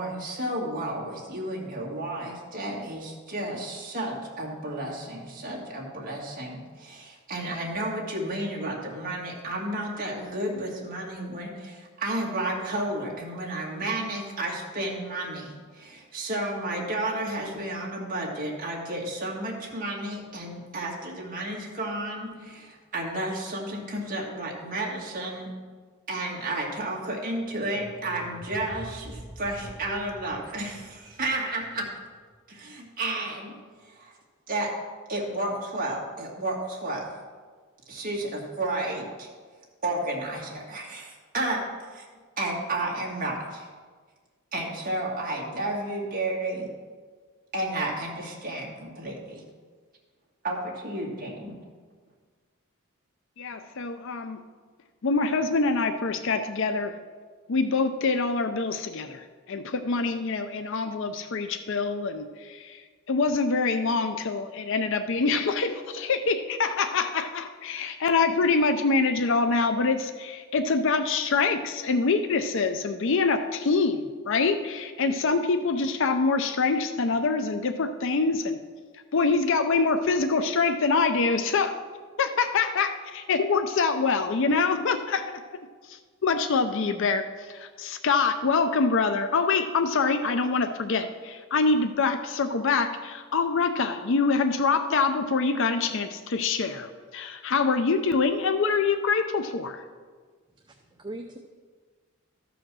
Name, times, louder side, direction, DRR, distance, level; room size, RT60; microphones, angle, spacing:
voice 1, 0.0-25.5 26.1-31.9 32.5-33.6 33.9-34.1 34.5-34.7 35.1-37.2 37.9-39.3 39.8-42.1 42.4-43.7 44.5-46.7 47.5-49.4 50.4-51.6, right 1 dB, 40° right, -2 dB, 2.1 m, -32 dB
sound 1, 27.3-32.4, right 1 dB, 15° left, 3.3 m, -45 dB
voice 2, 53.4-54.4 55.0-56.9 57.5-62.8 63.1-78.6 79.1-81.8 82.2-85.3 85.9-99.8, left 4 dB, 60° left, 9 dB, 0.5 m, -25 dB
voice 3, 100.6-101.4, right 2 dB, 20° right, 3 dB, 0.5 m, -40 dB
13.5 x 5.0 x 6.1 m, 1.5 s
head